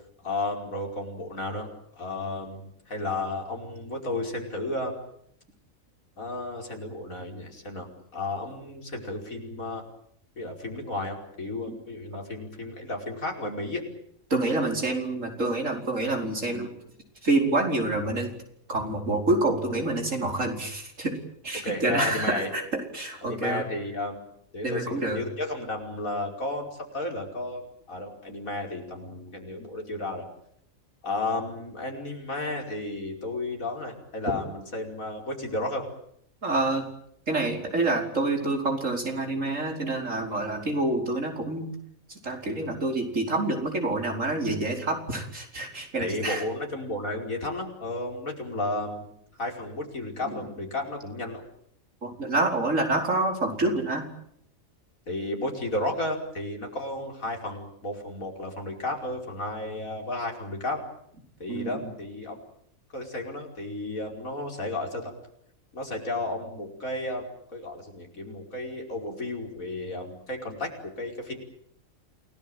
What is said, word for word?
Ờ, rồi còn bộ nào nữa? Ờ, hay là ông với tôi xem thử ờ, ờ, xem thử bộ nào nhỉ, xem nào. Ờ, ông xem thử phim uh, ví dụ là phim nước ngoài không, kiểu ờ, ví dụ như là phim phim ấy là phim khác ngoài Mỹ ấy. Tôi nghĩ là mình xem mà tôi nghĩ là tôi nghĩ là mình xem phim quá nhiều rồi, mình nên còn một bộ cuối cùng, tôi nghĩ mình nên xem hoạt hình. Ok, Cho nên anime. ok, Anime thì ờ, để tôi anime xem cũng thử, nhớ được. nhớ không nhầm là có sắp tới là có ở đâu anime thì tầm hình như bộ đó chưa ra rồi. Um, anime thì tôi đoán này, hay là mình xem uh, với The Rock không? Ờ, cái này ấy là tôi tôi không thường xem anime á, cho nên là gọi là cái gu của tôi nó cũng sao ta, kiểu như là tôi chỉ, chỉ thấm được mấy cái bộ nào mà nó dễ dễ thấm. Cái này Thì bộ nói chung bộ này cũng dễ thấm lắm. Ờ, nói chung là hai phần Wiki recap và recap nó cũng nhanh lắm. ủa, là nó ủa là nó có phần trước được hả? Thì Bocchi The Rock á, thì nó có hai phần, một phần một là phần recap với phần hai ờ, với hai phần recap. Ừ. Thì đó thì ông có thể xem của nó thì ờ, nó sẽ gọi là sao ta, nó sẽ cho ông một cái ờ, cái gọi là sao nhỉ, kiểu một cái overview về ờ, cái context của cái cái phim.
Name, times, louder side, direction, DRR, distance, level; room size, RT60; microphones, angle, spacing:
voice 1, 0.2-1.7 2.0-5.0 6.2-7.9 8.1-9.8 10.4-13.8 21.5-22.5 23.2-24.2 24.5-30.3 31.0-35.8 46.0-49.1 49.4-51.4 55.1-60.8 61.4-62.4 62.9-65.1 65.7-71.3, left 2 dB, 85° left, 2 dB, 5.7 m, -33 dB
voice 2, 14.3-16.7 17.2-18.3 18.7-21.2 21.4-23.6 24.6-25.2 36.4-36.8 37.3-41.7 42.2-46.4 50.2-50.4 52.0-54.0 61.5-61.8, right 2 dB, 65° right, 2 dB, 5.2 m, -27 dB
28.5 x 18.5 x 9.2 m, 0.70 s
omnidirectional pair, 1.4 m